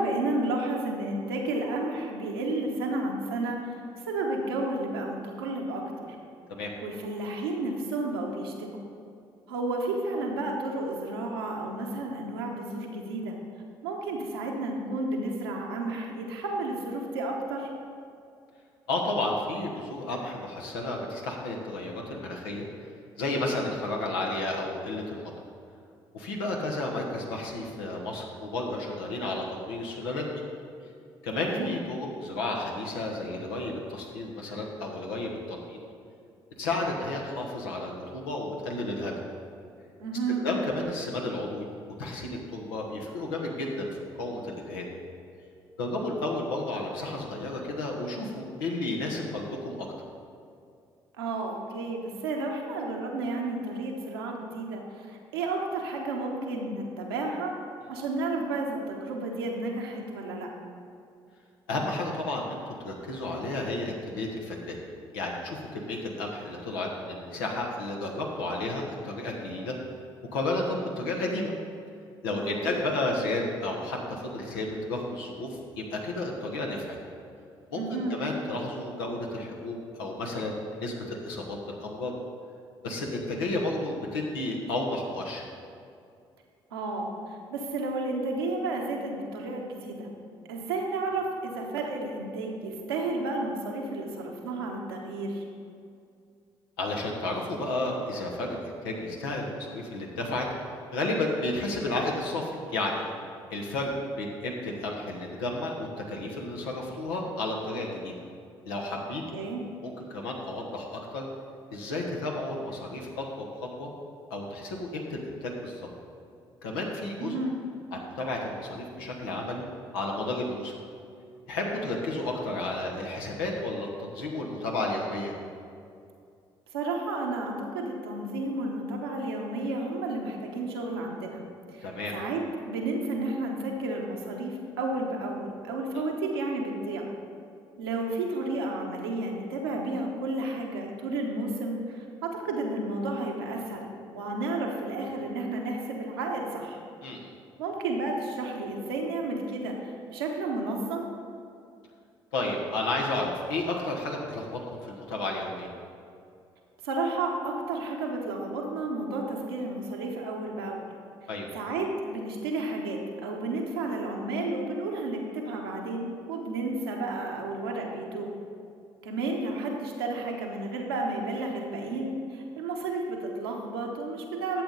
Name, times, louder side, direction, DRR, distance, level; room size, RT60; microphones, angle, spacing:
voice 1, 0.0-6.2 6.8-8.7 9.5-13.3 13.8-17.7 31.3-31.7 40.0-40.4 51.1-57.5 57.9-60.5 72.3-72.6 77.7-78.1 86.7-90.1 90.5-95.4 109.3-109.6 117.2-117.5 126.7-131.4 131.7-137.1 137.8-146.8 147.6-151.1 156.8-160.8 161.2-161.3 161.5-168.3 169.0-174.6, right 2 dB, 85° right, 0 dB, 1.1 m, -32 dB
voice 2, 18.9-22.7 23.2-25.3 26.1-30.4 31.2-35.8 36.6-39.1 40.4-44.9 45.8-49.9 61.7-64.8 65.1-69.7 70.3-71.5 72.2-77.0 77.7-82.1 82.8-85.4 96.8-100.5 100.9-103.1 103.5-108.1 108.7-109.3 109.8-111.3 111.7-113.9 114.3-115.9 116.6-117.4 117.9-119.6 119.9-120.8 121.5-125.3 131.8-132.1 147.0-147.3 152.3-155.7 161.3-161.5, left 2 dB, 85° left, 0 dB, 1.2 m, -32 dB
11.5 x 7.7 x 4.0 m, 2.4 s
hypercardioid pair, 50°, 12 cm